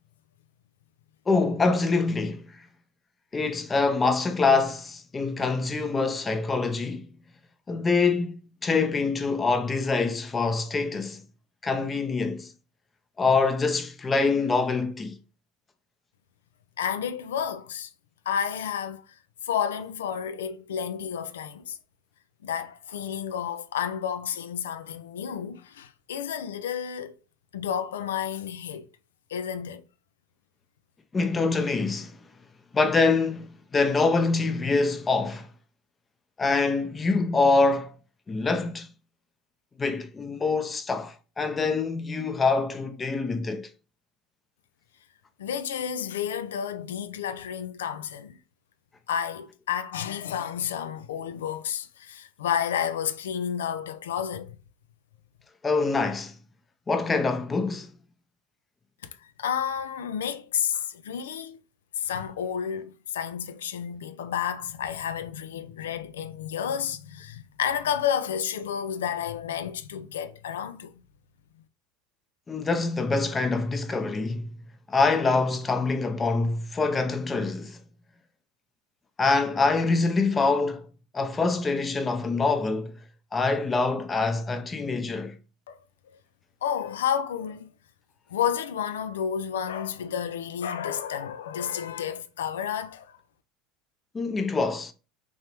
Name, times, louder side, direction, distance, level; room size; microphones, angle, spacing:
voice 1, 1.3-2.4 3.3-7.1 7.7-11.2 11.6-12.5 13.2-15.2 31.1-32.2 32.7-35.5 36.4-37.9 38.3-38.9 39.8-43.7 55.6-56.3 56.9-57.9 72.5-74.5 74.9-77.8 79.2-80.8 81.1-82.9 83.3-85.3 94.1-94.9, left 3 dB, 20° left, 0.6 m, -25 dB
voice 2, 16.8-17.9 18.3-21.8 22.4-27.1 27.5-28.9 29.3-29.9 45.4-48.4 49.1-54.6 59.2-61.6 62.0-71.0 85.7-85.8 86.6-87.7 88.3-93.2, left 8 dB, 80° left, 0.4 m, -31 dB
3.7 x 3.1 x 2.9 m
hypercardioid pair, 85°, 0 cm